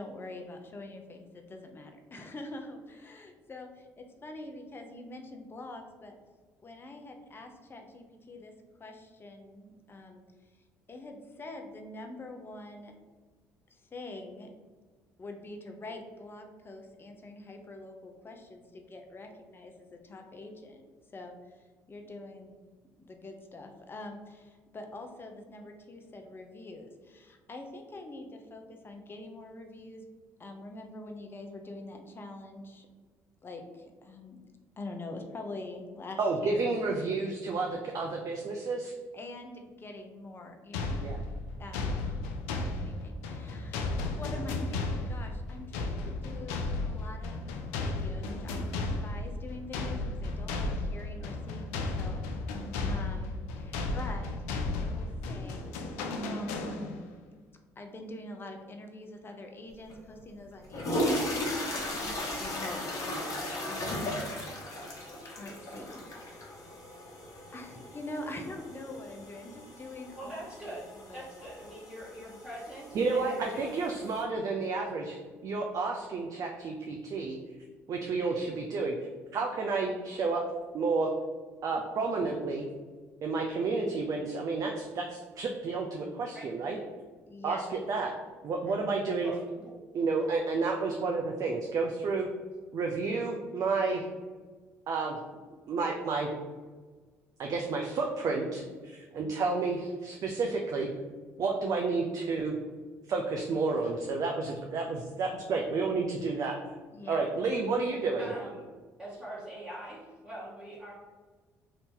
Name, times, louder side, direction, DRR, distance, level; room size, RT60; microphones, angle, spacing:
voice 1, 0.0-6.1 6.6-8.5 8.8-10.2 10.9-12.9 13.7-14.5 15.2-20.8 21.1-22.5 23.0-30.1 30.4-32.9 33.4-34.4 34.8-36.7 39.1-41.0 41.6-42.0 42.6-52.2 52.9-54.3 54.7-55.6 56.0-57.0 57.8-61.3 61.9-64.2 65.4-66.5 67.5-70.8 71.1-71.3 87.3-87.6 88.6-88.7 106.9-107.3, left 2 dB, 30° left, 4 dB, 0.6 m, -45 dB
voice 2, 36.2-38.9 41.0-41.2 72.9-77.4 77.9-79.0 79.3-80.4 80.7-81.1 81.6-82.7 83.2-86.8 87.4-88.1 88.4-89.3 89.9-92.3 92.7-94.1 94.9-95.2 95.7-96.3 97.4-100.9 101.4-102.5 103.1-106.6 107.1-108.3, right 4 dB, 50° right, 1 dB, 0.4 m, -31 dB
sound 1, 40.7-57.2, left 2 dB, 90° left, 0.4 m, -34 dB
sound 2, 59.9-60.0 60.6-74.2, left 1 dB, 50° left, 1.0 m, -37 dB
voice 3, 70.1-70.8 71.1-73.9 86.3-86.5 89.2-89.7 108.2-108.6 109.0-110.9, right 1 dB, 5° right, -9 dB, 1.3 m, -43 dB
2.8 x 2.6 x 3.7 m, 1.4 s
supercardioid pair, 65°, 7 cm